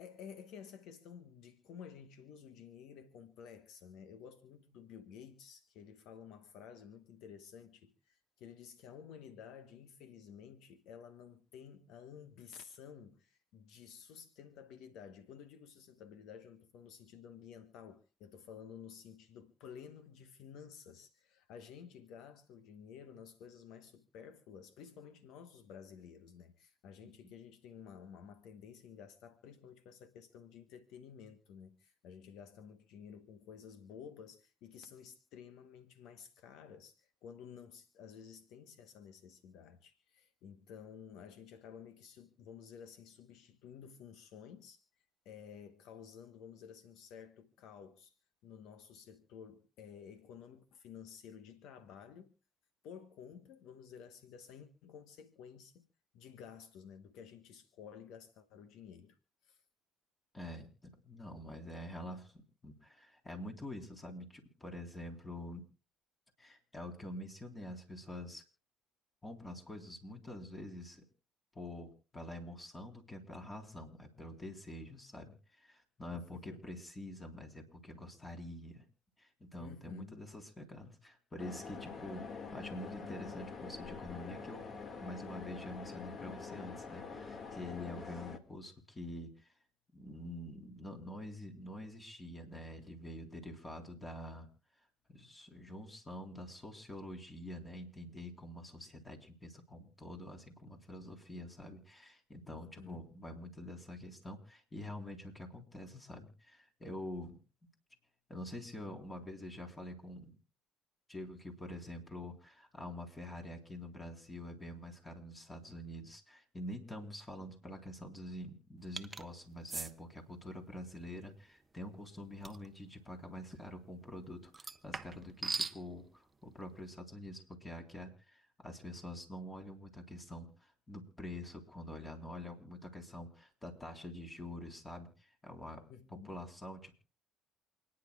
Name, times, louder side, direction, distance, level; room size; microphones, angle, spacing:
voice 1, 0.0-44.8 45.2-48.2 48.4-52.3 52.8-55.9 56.1-59.2 59.4-59.6 76.1-76.6 79.6-80.2 102.5-103.0 135.9-136.4, left 7 dB, 70° left, 1.0 m, -53 dB
voice 2, 60.3-65.7 66.4-68.4 69.2-71.1 71.5-78.9 79.2-89.5 89.9-94.5 95.1-107.4 108.3-110.4 111.1-136.9, left 1 dB, 20° left, 3.6 m, -47 dB
sound 1, 81.4-88.4, left 5 dB, 40° left, 1.9 m, -46 dB
sound 2, 119.0-119.2 119.7-119.9 122.4-122.7 124.5-125.8, right 4 dB, 25° right, 1.0 m, -39 dB
28.5 x 10.0 x 2.3 m
supercardioid pair, 70°, 0 cm